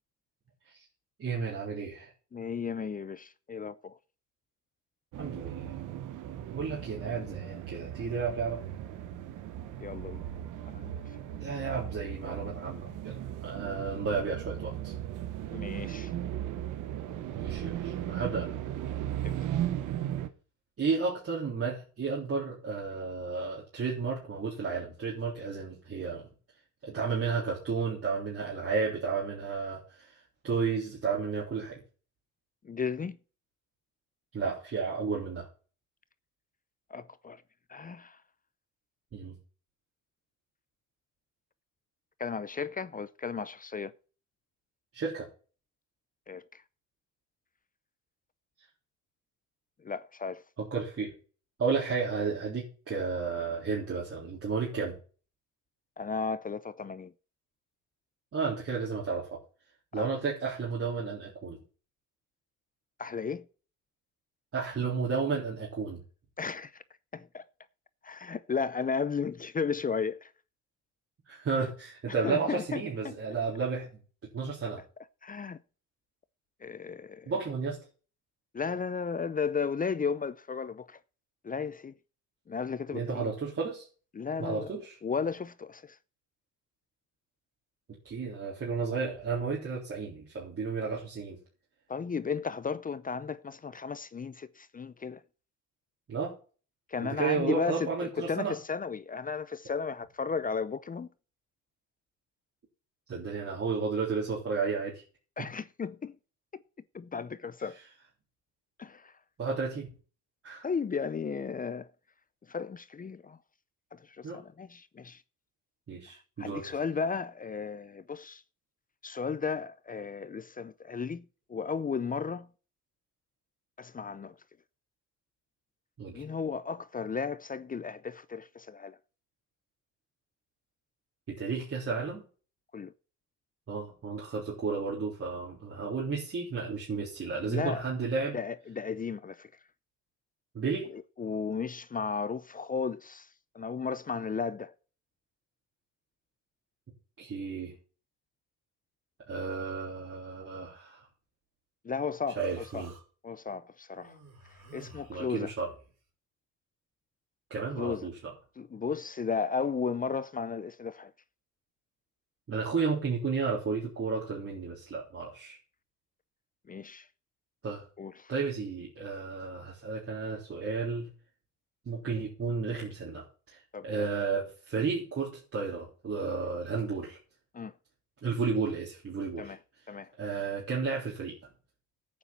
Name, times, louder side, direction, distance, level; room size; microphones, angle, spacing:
voice 1, 1.2-2.1 5.2-6.0 6.5-8.6 11.4-14.9 17.3-18.5 20.8-26.3 26.8-31.8 34.3-35.5 39.1-39.4 44.9-45.3 50.6-51.1 51.6-55.0 58.3-59.4 59.9-61.6 64.5-66.0 71.3-73.9 74.3-74.8 77.3-77.8 82.9-83.9 84.4-85.0 88.1-91.4 96.1-96.3 97.0-98.6 103.1-105.0 105.4-105.5 109.4-109.9 110.4-110.6 114.2-114.4 115.9-116.7 126.0-126.2 131.3-132.2 133.7-138.4 140.5-140.9 147.2-147.7 149.3-151.0 152.4-152.9 155.1-155.7 157.5-158.1 162.5-165.6 167.6-167.9 168.3-171.1 171.9-173.2 173.5-177.2 178.2-179.5 180.2-181.3, right 5 dB, 50° right, 3.8 m, -32 dB
voice 2, 2.3-4.0 9.8-10.3 10.7-11.0 15.5-16.1 19.2-19.4 32.6-33.2 36.9-37.4 37.7-38.2 42.2-43.9 46.3-46.6 49.8-50.4 56.0-57.1 59.9-60.1 63.0-63.5 66.4-66.8 67.1-67.4 68.0-70.3 72.2-73.2 75.2-75.6 76.6-77.3 78.5-81.0 81.4-81.9 82.5-83.3 84.1-84.7 85.0-86.0 91.9-95.2 96.9-101.1 105.4-106.2 106.9-107.8 108.8-109.1 110.6-111.9 112.5-113.4 113.9-115.2 116.4-118.4 119.0-121.2 121.5-122.5 123.8-124.3 126.1-129.0 132.7-132.9 137.5-137.8 138.3-139.5 140.9-143.3 143.5-144.7 151.8-152.9 153.2-154.2 154.7-155.5 157.8-158.1 158.6-161.1 166.7-167.1 168.0-168.3 173.7-173.9 177.5-177.7 179.4-179.6 179.9-180.1, left 5 dB, 30° left, 0.6 m, -34 dB
sound 1, 5.1-20.3, right 11 dB, 90° right, 1.2 m, -37 dB
Human voice, 152.3-153.0 154.0-155.9, right 2 dB, 65° right, 5.3 m, -53 dB
9.3 x 8.7 x 7.1 m
cardioid pair, 90°, 30 cm